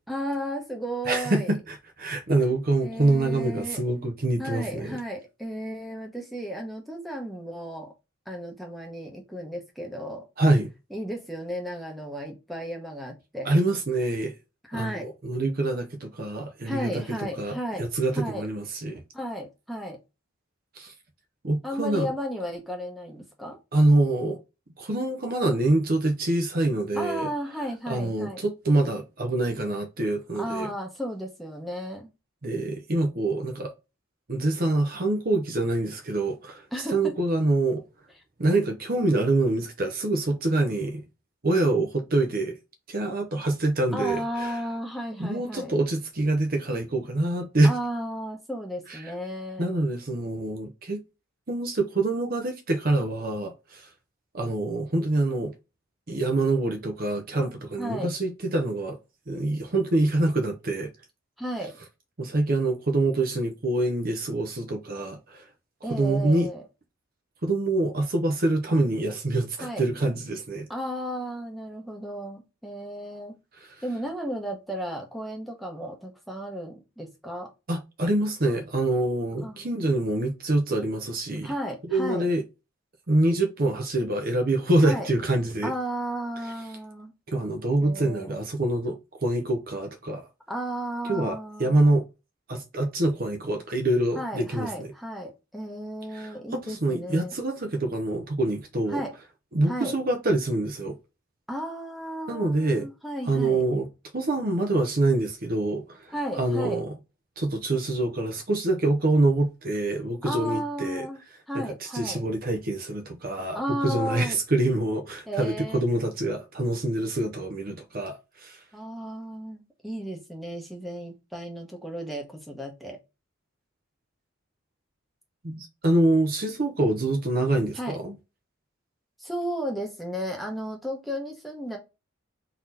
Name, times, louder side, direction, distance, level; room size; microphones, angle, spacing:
voice 1, 0.1-1.5 2.8-4.1 4.4-7.9 8.3-10.3 10.9-13.5 14.7-15.1 16.7-17.9 18.1-18.5 19.1-20.0 21.6-23.6 26.9-28.4 30.4-32.1 36.7-37.2 43.9-45.7 47.6-49.7 57.8-58.1 61.4-61.8 65.8-66.6 69.6-69.9 70.7-73.4 73.8-77.5 79.4-79.6 81.4-82.3 84.8-85.1 85.6-87.1 87.8-88.3 90.5-91.9 94.1-97.4 98.9-99.1 99.7-99.9 101.5-103.6 106.1-106.8 110.2-111.2 111.5-112.2 113.5-114.4 115.3-115.9 118.7-123.0 127.7-128.0 129.2-131.8, equal, ahead, 1.0 m, -34 dB
voice 2, 1.1-5.0 10.4-10.7 13.4-14.3 14.7-19.0 20.8-20.9 21.4-22.1 23.7-24.4 24.8-27.3 27.9-30.7 32.4-33.7 34.3-36.6 36.9-37.8 38.4-41.0 41.4-42.5 42.9-44.6 45.2-47.7 48.9-49.0 49.6-51.0 51.5-53.9 54.3-55.5 56.1-59.0 59.3-60.9 62.2-65.4 65.9-66.5 67.4-70.7 77.7-81.5 81.9-82.4 83.1-85.7 87.3-90.3 91.1-92.1 92.5-94.9 96.1-99.0 99.5-101.0 102.3-102.9 103.3-103.9 104.1-106.9 107.4-111.1 111.5-118.6 125.4-128.2, right 2 dB, 45° right, 0.8 m, -25 dB
4.0 x 3.0 x 4.0 m
head